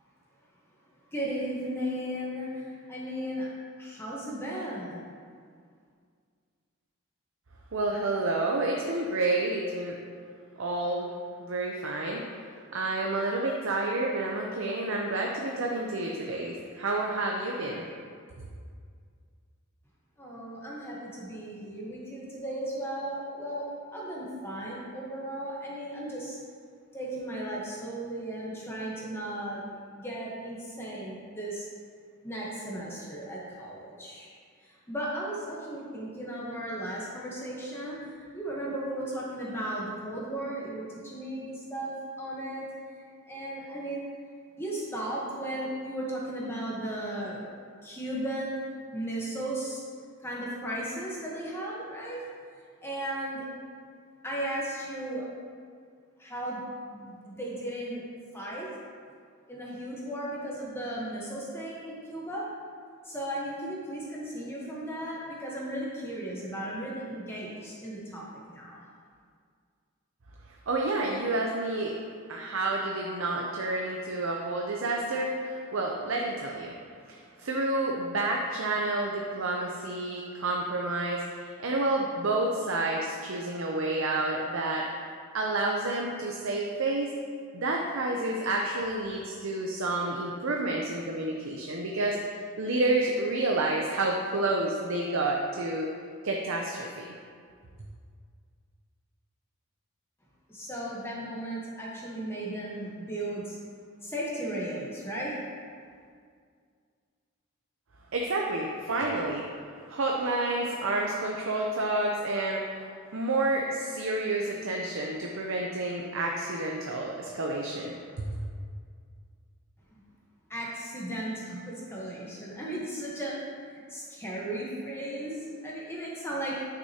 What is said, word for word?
Good evening. I mean, how's it been? Well, hello. It's been great. It's been all very fine. I'm a little bit tired, but I'm okay, and I'm glad to be talking to you today. How have you been? Oh, I'm happy to be here with you today as well. Well, I've been fine overall. I mean, I'm just taking my life slowly and trying to not get insane this next semester at college. But I was actually thinking of our last conversation. You remember we were talking about the Cold War? You were teaching me the stuff on it. And I mean, you stopped when you were talking about the Cuban missiles kind of crisis that they had, right? And I asked you how they didn't fight in a huge war because of the missiles thing in Cuba. So, I mean, can you please continue from that? Because I'm really curious about it. I'm really engaged in the topic now. Oh, yeah, you asked me how did it not turn into a whole disaster? Well, let me tell you. Through back channel diplomacy, compromise, and well, both sides choosing a way out that allows them to save face, that crisis actually leads to some improvements in communication because leaders realize how close they got to catastrophe. So, that moment actually made them build safety railings, right? Exactly, finally. Hotlines, arms control talks, and more serious attention to preventing accidental escalation. Accidental escalation. I mean, it's such a scary phrase. I mean, it makes sound like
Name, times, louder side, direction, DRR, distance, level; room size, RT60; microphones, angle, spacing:
voice 1, 1.1-3.5 3.8-5.0 20.2-26.4 26.9-29.6 29.9-31.7 32.2-34.3 34.6-42.7 42.9-44.0 44.6-47.4 47.8-48.6 48.9-49.8 50.2-52.2 52.8-53.5 54.2-55.3 56.2-56.6 56.9-58.0 58.3-58.7 59.5-62.4 63.0-68.8 100.5-103.6 104.0-105.4 119.9-120.0 120.5-123.3 123.7-126.6, right 1 dB, 10° left, -5 dB, 1.0 m, -36 dB
voice 2, 7.7-10.0 10.6-11.1 11.4-12.2 12.7-17.8 70.7-72.0 72.3-76.7 77.1-84.9 85.3-87.1 87.5-92.2 92.6-95.9 96.2-97.1 108.1-109.4 109.9-112.8 113.1-118.4, right 2 dB, 65° right, 0 dB, 0.6 m, -29 dB
9.7 x 6.0 x 2.9 m, 2.1 s
head